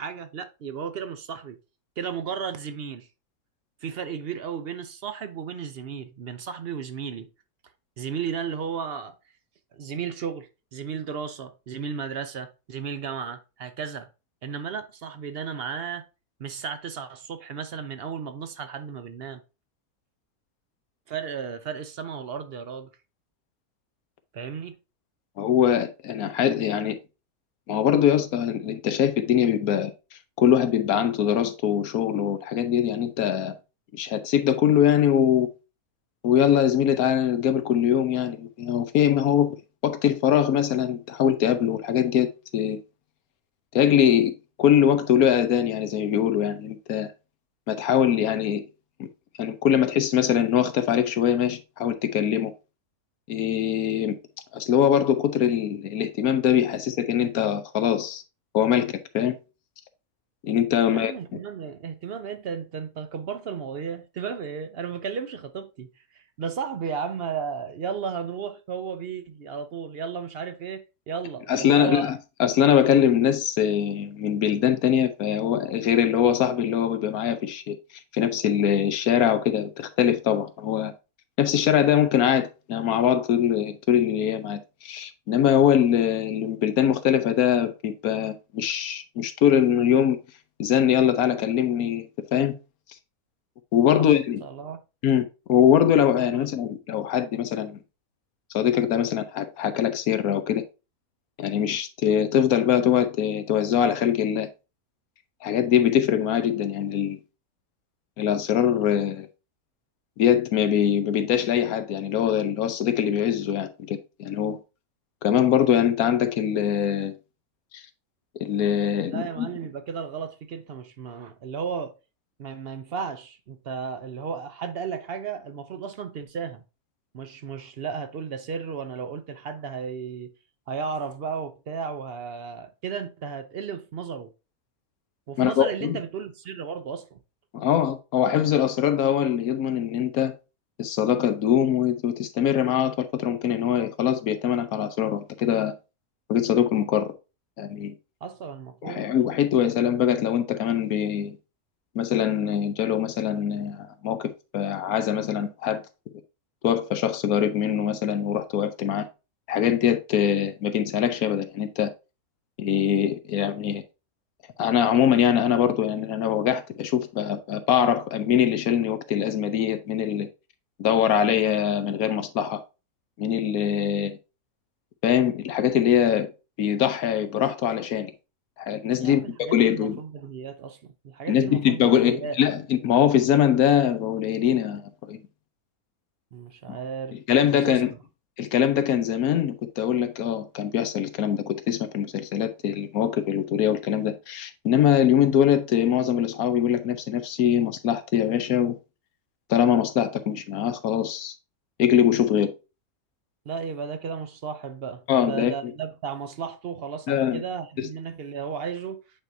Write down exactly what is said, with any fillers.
حاجه؟ لا، يبقى هو كده مش صاحبي، كده مجرد زميل. في فرق كبير قوي بين الصاحب وبين الزميل، بين صاحبي وزميلي. زميلي ده اللي هو زميل شغل، زميل دراسة، زميل مدرسة، زميل جامعة، هكذا. انما لا، صاحبي ده انا معاه من الساعة تسعة الصبح مثلا، من اول ما بنصحى لحد ما بننام. فرق فرق السماء والارض يا راجل، فاهمني؟ هو انا حاسس يعني، ما هو برضه يا اسطى انت شايف الدنيا بيبقى كل واحد بيبقى عنده دراسته وشغله والحاجات دي، يعني انت مش هتسيب ده كله يعني و... ويلا يا زميلي تعالى نتقابل كل يوم يعني. هو في ما هو وقت الفراغ مثلا تحاول تقابله والحاجات ديت، تجلي كل وقت وله أذان يعني زي ما بيقولوا. يعني انت ما تحاول يعني، يعني كل ما تحس مثلا ان هو اختفى عليك شوية ماشي حاول تكلمه. إيه، اصل هو برضه كتر ال... الاهتمام ده بيحسسك ان انت خلاص هو ملكك، فاهم؟ ان انت يا عم ما... اهتمام إيه؟ اهتمام إيه؟ انت انت انت كبرت المواضيع. اهتمام ايه؟ انا ما بكلمش خطيبتي، ده صاحبي يا عم. يلا هنروح، هو بيجي على طول. يلا مش عارف ايه، يلا اصل انا اه. لا اصل انا بكلم ناس آه، من بلدان تانية، فهو غير اللي هو صاحبي اللي هو بيبقى معايا في الش... في نفس ال- الشارع وكده بتختلف طبعا. هو نفس الشارع ده ممكن عادي يعني مع بعض طول طول الايام عادي، انما هو ال- اللي من بلدان مختلفة ده بيبقى مش مش طول اليوم زن يلا تعالى كلمني، أنت فاهم؟ وبرضه اه يعني صلاح. مم. وبرضه لو يعني مثلا لو حد مثلا صديقك ده مثلا حك- حكى لك سر او كده، يعني مش ت- تفضل بقى تقعد ت- توزعه على خلق الله. الحاجات دي بتفرق معاه جدا يعني ال- الأسرار آه، ديت ما بي- ما بيداش لأي حد، يعني اللي هو اللي هو الصديق اللي بيعزه يعني بجد يعني. هو كمان برضو يعني أنت عندك ال ال لا يا معلم، يبقى كده الغلط فيك انت، مش ما اللي هو ما, ما ينفعش انت. اللي هو حد قال لك حاجة المفروض اصلا تنساها. مش مش لا هتقول ده سر، وانا لو قلت لحد هي هيعرف بقى وبتاع وه... كده انت هتقل في نظره، ما وفي أنا نظر اللي انت بقول بتقول السر برضه اصلا. اه هو حفظ الأسرار ده هو اللي يضمن إن أنت الصداقة تدوم وت- وتستمر معاه أطول فترة ممكنة، إن هو خلاص بيأتمنك على أسراره أنت كده بقيت صديقه المقرب يعني. اصلا المفروض اه. وحيد ويا سلام بقت لو أنت كمان مثلا جاله مثلا موقف عزا مثلا حد توفى شخص قريب منه مثلا ورحت وقفت معاه، الحاجات ديت ما بينسالكش ابدا يعني. انت يعني انا عموما يعني انا برضو يعني انا وجعت بشوف ب- بعرف مين اللي شالني وقت الازمه ديت، مين اللي دور عليا من غير مصلحه، مين اللي فاهم الحاجات اللي هي بيضحي براحته علشاني. الناس يا دي عم بتبقى الحاجات دي قليل. المفروض بديهيات، اصلا الحاجات الناس دي دي المفروض بتبقى جول إيه؟ بديهيات. لا ما هو في الزمن ده بقوا قليلين يا إبراهيم. مش عارف، الكلام ده كان حاسسها. الكلام ده كان زمان كنت اقول لك اه كان بيحصل الكلام ده، كنت تسمع في المسلسلات المواقف الوتريه والكلام ده. انما اليومين دولت معظم الاصحاب يقول لك نفسي نفسي مصلحتي يا باشا، وطالما مصلحتك مش معاه خلاص اقلب وشوف غيره. لا، يبقى ده كده مش صاحب بقى، اه ده ده ده ده بتاع مصلحته خلاص. على ده كده هياخد منك اللي هو عايزه،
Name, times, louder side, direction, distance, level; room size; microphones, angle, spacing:
voice 1, 0.0-1.6 2.0-3.1 3.8-7.3 8.0-9.1 9.7-14.1 14.4-16.0 16.4-19.4 21.1-22.9 24.3-24.8 60.8-65.9 66.1-72.1 93.9-94.1 94.4-94.8 119.1-122.0 122.4-126.6 127.1-130.3 130.7-134.3 135.3-137.2 148.2-149.1 179.0-182.4 186.3-187.8 203.5-209.0, right 6 dB, 60° right, 0.6 m, -34 dB
voice 2, 25.4-27.0 27.7-29.9 30.4-33.5 33.9-35.5 36.2-39.6 39.8-42.3 42.5-42.8 43.7-44.3 44.6-47.1 47.7-48.6 49.4-52.5 53.3-54.2 54.5-58.2 58.5-59.3 60.4-61.1 71.5-77.8 78.1-80.9 81.4-90.2 90.6-92.5 93.7-94.4 95.0-97.8 98.5-100.6 101.4-104.5 105.4-107.2 108.2-109.3 110.2-114.6 115.2-117.2 117.7-117.8 118.4-119.5 135.4-136.0 137.5-140.3 140.8-145.7 146.3-147.1 147.6-147.9 148.8-151.4 151.9-155.8 156.6-159.1 159.5-161.9 162.6-163.8 164.6-170.3 170.8-172.6 173.2-174.2 175.0-176.3 176.6-178.1 178.6-179.2 179.5-180.0 181.3-185.2 186.7-186.8 187.1-187.9 188.4-198.8 199.5-201.3 201.8-202.5 205.1-205.5 207.1-207.4 207.8-207.9, left 10 dB, 75° left, 1.2 m, -22 dB
8.4 x 4.5 x 2.7 m
omnidirectional pair, 1.6 m